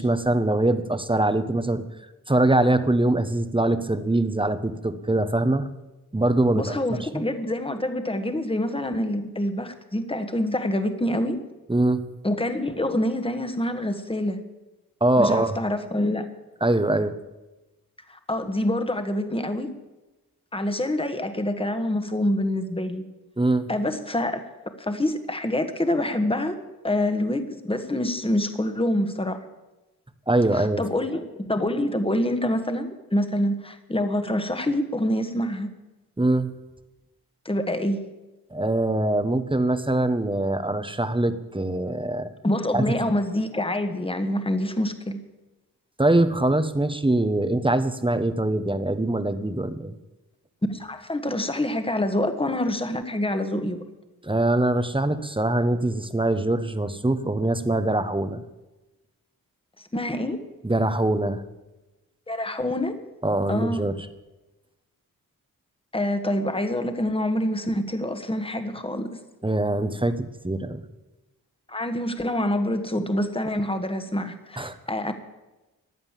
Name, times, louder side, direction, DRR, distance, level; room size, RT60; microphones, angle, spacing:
voice 1, 0.0-1.8 2.3-5.7 6.1-7.2 11.7-12.0 15.0-15.6 16.6-17.2 23.4-23.7 30.3-30.8 36.2-36.5 38.5-42.3 42.7-42.8 46.0-49.9 54.2-58.4 60.6-61.4 63.2-64.0 69.4-70.8 74.6-74.7, right 2 dB, 15° right, 11 dB, 1.2 m, -23 dB
voice 2, 6.5-11.4 12.2-14.4 15.2-16.3 18.1-19.7 20.5-23.0 23.7-24.4 24.8-26.6 26.8-29.4 30.5-35.7 37.5-38.0 42.4-45.2 50.7-53.8 59.9-60.4 62.3-63.0 63.5-63.9 65.9-69.1 71.7-75.1, left 1 dB, 15° left, 8 dB, 1.6 m, -26 dB
15.0 x 9.5 x 7.6 m, 1.1 s
cardioid pair, 55°, 37 cm